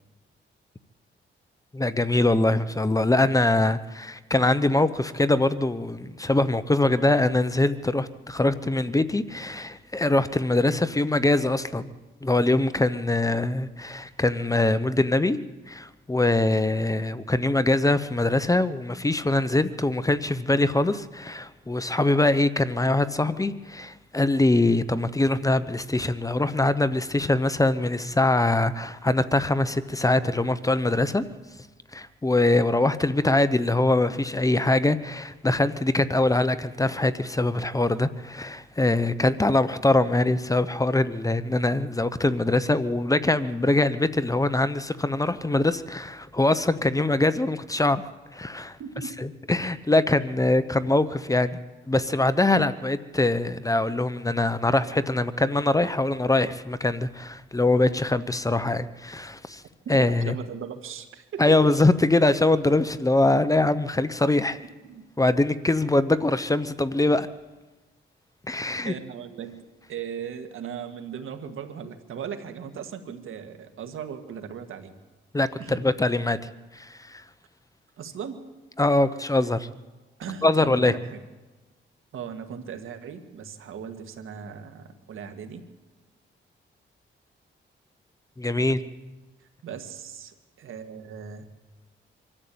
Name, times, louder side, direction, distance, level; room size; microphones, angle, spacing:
voice 1, 1.7-11.9 12.2-31.2 31.9-48.0 48.3-48.8 49.2-51.6 51.9-59.6 59.9-60.3 61.4-64.6 65.2-67.3 68.5-68.9 75.3-76.4 76.7-77.2 78.8-79.7 80.4-81.0 88.4-88.8, left 2 dB, 15° left, 0.9 m, -23 dB
voice 2, 48.8-49.2 59.9-60.0 60.3-61.6 64.8-65.1 68.8-69.6 69.9-74.9 75.6-75.8 78.0-78.4 80.2-81.2 82.1-85.6 88.6-88.7 89.4-91.4, right 7 dB, 85° right, 1.9 m, -38 dB
24.5 x 13.5 x 8.7 m
cardioid pair, 85°, 21 cm